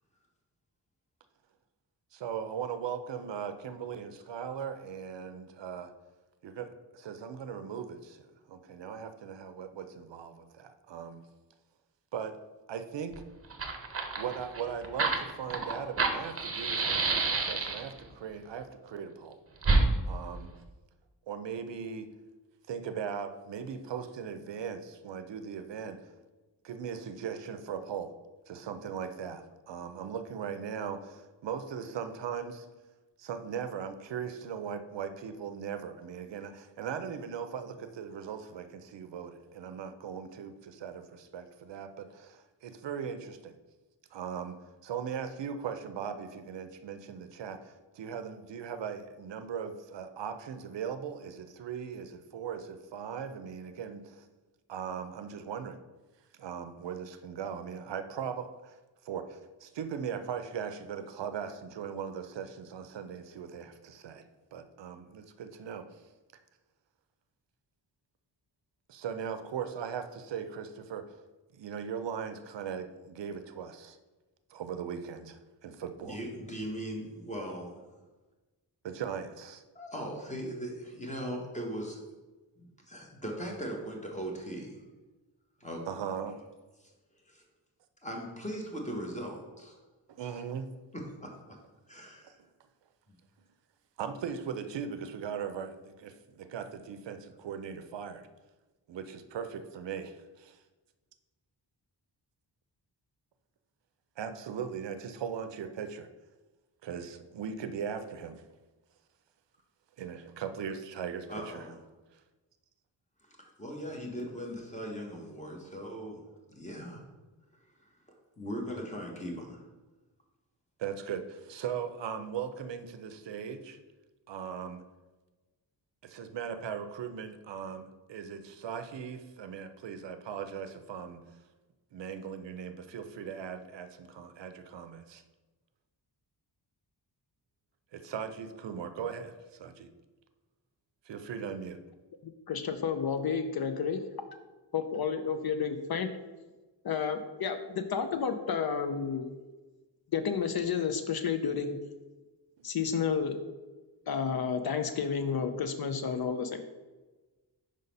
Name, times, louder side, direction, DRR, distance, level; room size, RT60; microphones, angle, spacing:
voice 1, 2.1-5.9 6.4-11.2 12.1-12.4 12.7-13.2 14.2-19.4 20.1-20.5 21.3-22.1 22.7-26.1 26.6-28.1 28.5-32.7 33.2-43.6 44.1-54.3 54.7-55.8 56.4-58.8 59.0-64.2 64.5-65.9 68.9-71.2 71.5-74.0 74.5-76.2 78.8-79.6 85.9-86.4 90.1-90.7 92.2-92.3 94.0-98.2 98.9-100.6 104.2-106.1 106.8-108.4 110.0-111.7 120.8-123.8 124.3-124.8 126.0-131.2 131.9-135.2 137.9-139.9 141.1-141.8 152.6-152.7, right 7 dB, 75° right, 9 dB, 0.6 m, -39 dB
Fire, 13.1-13.2 13.4-18.0 19.6-19.8, right 3 dB, 30° right, 0.7 m, -28 dB
voice 2, 76.0-77.8 79.7-82.0 82.6-84.8 85.6-85.8 86.8-86.9 87.3-87.4 88.0-89.8 90.2-90.4 90.9-91.6 91.9-92.3 111.3-111.8 113.2-117.0 117.8-117.9 118.4-119.6, equal, 15° left, 0 dB, 1.2 m, -39 dB
voice 3, 142.5-144.0 144.7-146.1 146.8-149.3 150.1-151.8 152.6-153.4 154.1-156.6, left 6 dB, 55° left, 8 dB, 0.5 m, -31 dB
5.1 x 4.1 x 5.3 m, 1.2 s
wide cardioid pair, 115°, 44 cm